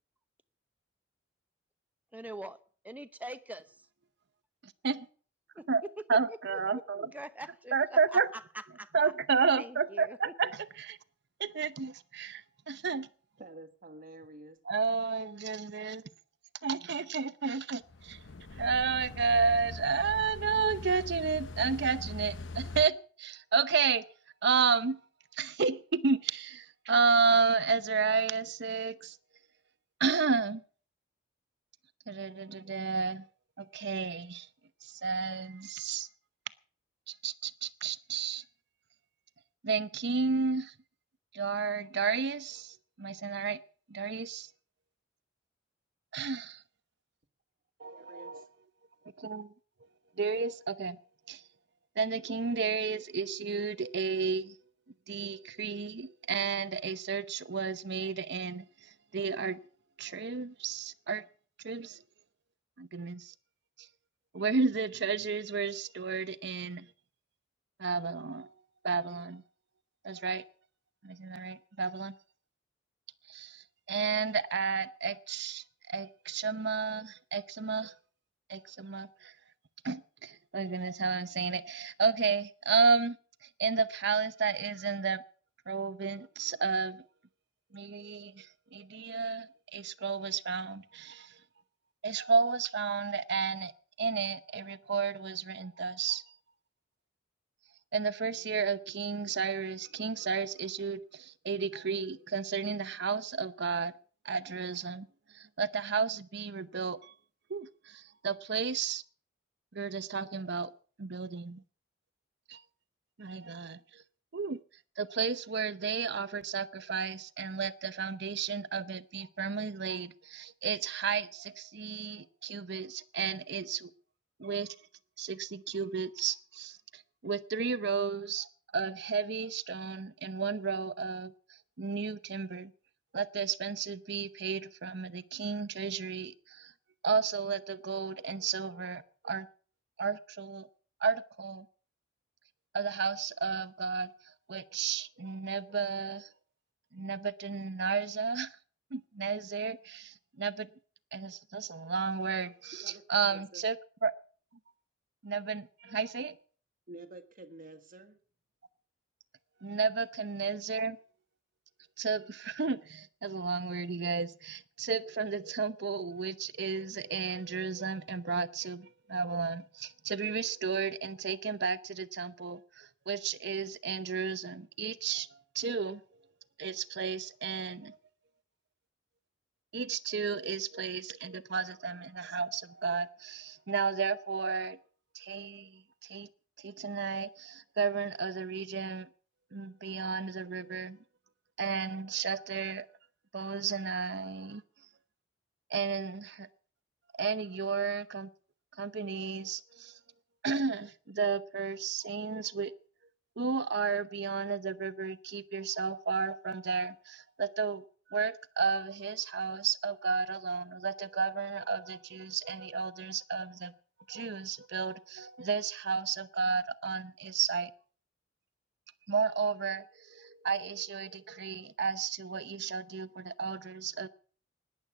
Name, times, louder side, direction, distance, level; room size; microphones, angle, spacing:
voice 1, 2.1-2.6 2.8-3.8 5.5-5.7 6.5-8.2 8.7-9.1 9.6-10.3, right 1 dB, 10° right, 0.8 m, -44 dB
voice 2, 4.6-5.1 5.7-5.8 6.1-7.1 7.7-8.3 8.9-11.0 11.4-13.1 14.6-16.0 16.6-18.2 18.6-24.1 24.4-25.0 25.3-29.2 30.0-30.6 32.1-33.2 33.6-34.5 34.8-36.1 37.1-38.4 39.6-40.7 41.3-43.6 43.9-44.5 46.1-46.6 47.8-48.5 49.2-49.5 50.2-51.0 51.3-51.4 52.0-54.6 55.1-59.6 60.0-61.2 61.6-62.0 62.8-63.3 63.8-63.9 64.3-66.9 67.8-68.5 68.8-69.4 70.0-70.5 71.0-72.1 73.3-77.9 78.5-79.3 79.8-83.2 83.4-85.2 85.7-87.0 87.7-91.4 92.0-93.7 94.0-96.4 97.9-103.9 104.2-105.1 105.3-107.1 107.5-109.0 109.7-110.7 111.0-111.6 112.5-112.6 113.2-114.0 114.3-114.6 115.0-123.9 124.4-124.8 125.2-132.7 133.1-136.7 137.0-139.5 140.0-140.7 141.0-141.7 142.7-146.3 146.9-148.5 148.9-150.7 151.1-153.8 154.0-154.1 155.2-156.4 159.6-161.0 162.0-176.0 176.6-178.0 179.7-184.8 185.1-186.3 186.6-189.1 189.5-191.0 191.6-192.9 193.3-194.6 195.7-196.5 197.1-198.3 198.7-200.0 200.4-202.7 203.4-207.8 208.1-213.7 214.1-217.7 219.1-224.1, right 5 dB, 65° right, 0.8 m, -32 dB
voice 3, 13.4-14.6 47.9-48.5 152.8-153.6 156.9-158.2, right 2 dB, 50° right, 1.4 m, -49 dB
sound 1, 17.8-22.9, left 3 dB, 70° left, 0.8 m, -43 dB
17.5 x 10.5 x 6.0 m
head